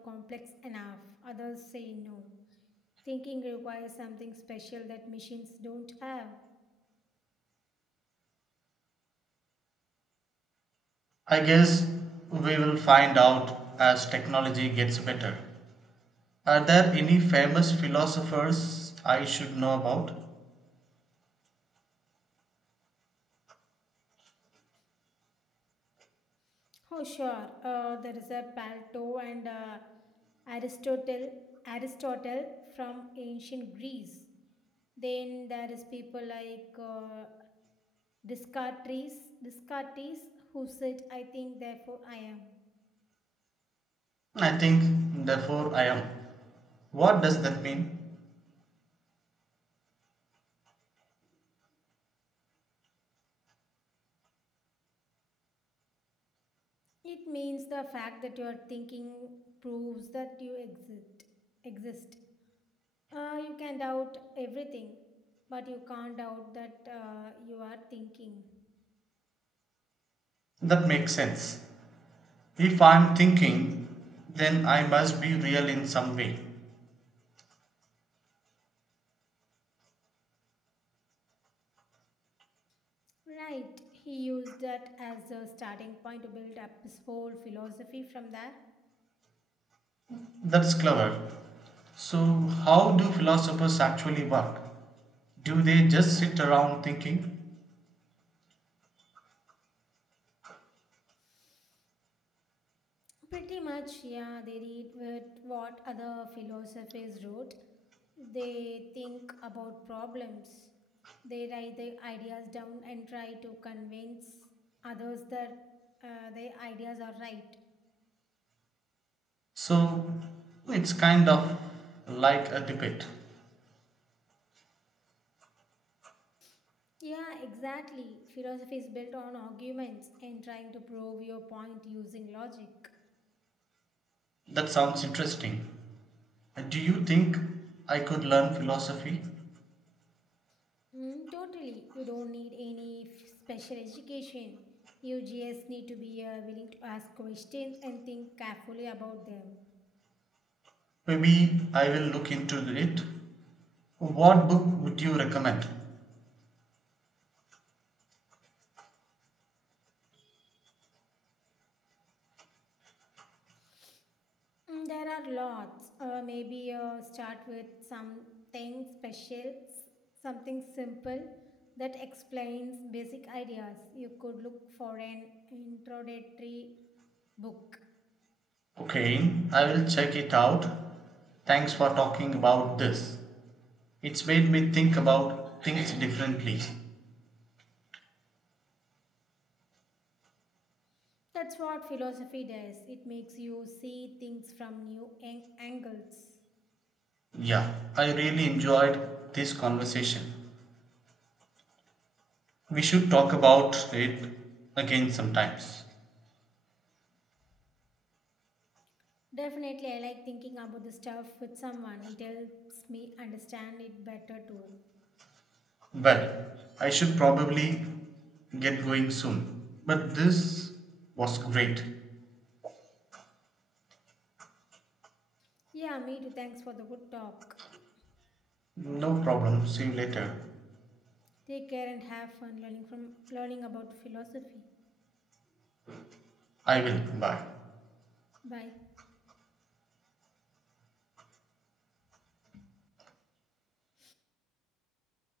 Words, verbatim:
complex enough, others say no. Thinking requires something special that machines don't have. I guess we will find out as technology gets better. Are there any famous philosophers I should know about? Oh, sure. Uh, there is a Plato and uh, Aristotle, Aristotle from ancient Greece. Then there is people like uh, Descartes, Descartes, who said, "I think, therefore I am." I think, therefore, I am. What does that mean? It means the fact that you are thinking proves that you exist. Exist. Uh, you can doubt everything, but you can't doubt that uh, you are thinking. That makes sense. If I'm thinking, then I must be real in some way. Right. He used that as a starting point to build up his whole philosophy from there. That's clever. So, how do philosophers actually work? Do they just sit around thinking? Pretty much, yeah. They read with what other philosophers wrote. They think about problems. They write their ideas down and try to convince others that uh, their ideas are right. So, it's kind of like a debate. Yeah, exactly. Philosophy is built on arguments and trying to prove your point using logic. That sounds interesting. Do you think I could learn philosophy? Mm, totally. You don't need any f- special education. You just need to be uh, willing to ask questions and think carefully about them. Maybe I will look into it. What book would you recommend? Mm, there are lots. Uh, maybe uh, start with something special, s- something simple that explains basic ideas. You could look for an introductory book. Okay, I will check it out. Thanks for talking about this. It's made me think about things differently. That's what philosophy does. It makes you see things from new ang- angles. Yeah, I really enjoyed this conversation. We should talk about it again sometimes. Definitely, I like thinking about the stuff with someone. It helps me understand it better too. Well, I should probably get going soon. But this was great. Yeah, me too. Thanks for the good talk. No problem. See you later. Take care and have fun learning from learning about philosophy. I will. Bye. Bye.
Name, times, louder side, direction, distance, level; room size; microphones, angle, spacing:
voice 1, 0.0-2.3 3.0-6.4 26.9-29.8 30.5-31.3 31.6-34.1 35.0-37.3 38.2-40.2 40.5-42.5 57.0-59.3 59.6-61.0 61.6-62.0 63.1-65.0 65.5-68.4 83.3-83.7 83.9-88.5 101.4-101.5 103.3-107.5 108.2-110.7 111.2-114.2 114.8-115.5 116.0-117.4 126.4-126.5 127.0-132.7 140.9-144.6 145.0-149.6 163.7-164.0 164.7-165.7 166.0-168.2 168.5-169.6 170.2-171.3 171.8-174.5 174.8-176.7 177.4-177.5 191.3-196.0 209.3-212.5 212.9-214.7 225.7-227.3 231.5-234.6 238.4-238.7 242.5-242.6 244.0-244.1, left 3 dB, 40° left, 1.1 m, -41 dB
voice 2, 11.3-15.5 16.5-20.2 44.3-46.2 46.9-48.0 70.6-71.6 72.6-73.9 74.3-76.5 90.1-91.4 92.0-94.6 95.4-97.4 100.4-100.5 119.6-120.3 120.7-121.7 122.1-123.1 134.5-135.7 136.6-137.5 137.9-139.3 151.1-153.1 154.0-155.7 178.8-180.9 181.5-183.2 184.0-186.7 197.3-200.3 202.7-204.3 204.8-205.8 215.9-216.4 216.8-218.0 218.5-219.5 219.8-220.7 221.2-221.9 228.8-230.5 235.9-236.0 236.7-237.5, right 4 dB, 25° right, 0.9 m, -26 dB
14.5 x 7.2 x 3.7 m
supercardioid pair, 85°, 0 cm